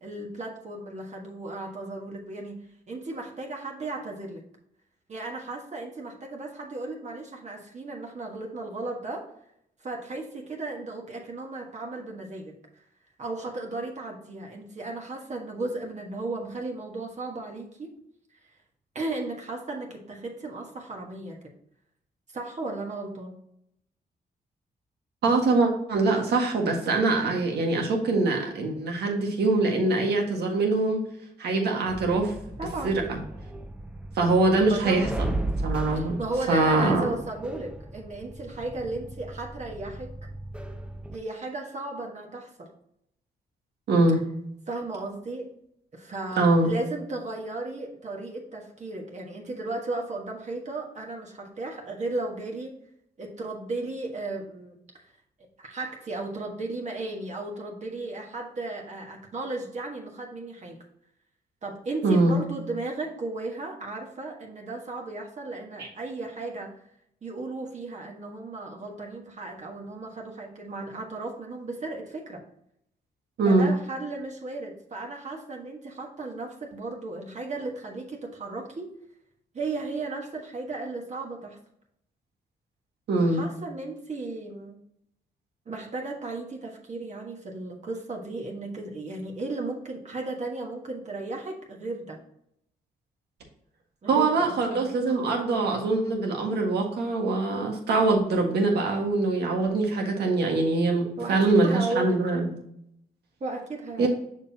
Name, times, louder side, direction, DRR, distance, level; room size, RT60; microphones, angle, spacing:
voice 1, 0.0-2.5 2.9-4.4 5.1-9.3 9.8-12.8 13.2-17.9 18.9-21.4 22.3-23.4 32.6-33.0 34.6-35.1 35.9-40.1 41.1-42.7 44.7-45.5 45.9-52.8 53.2-55.1 55.6-60.8 61.6-66.8 67.2-72.4 73.4-78.9 79.5-81.6 83.2-84.8 85.6-92.2 94.0-94.9 101.2-102.2 103.4-104.1, right 2 dB, 45° right, 1 dB, 1.4 m, -35 dB
voice 2, 25.2-31.0 31.4-32.3 32.8-33.2 34.2-35.3 35.6-36.2 36.5-37.0 43.9-44.2 46.4-46.7 62.0-62.4 65.8-65.9 73.4-73.7 83.1-83.5 94.1-102.6 104.0-104.1, right 3 dB, 85° right, 1 dB, 1.6 m, -23 dB
sound 1, 31.9-41.2, right 1 dB, 5° right, 0.6 m, -36 dB
6.6 x 5.4 x 2.8 m, 0.74 s
cardioid pair, 95°, 17 cm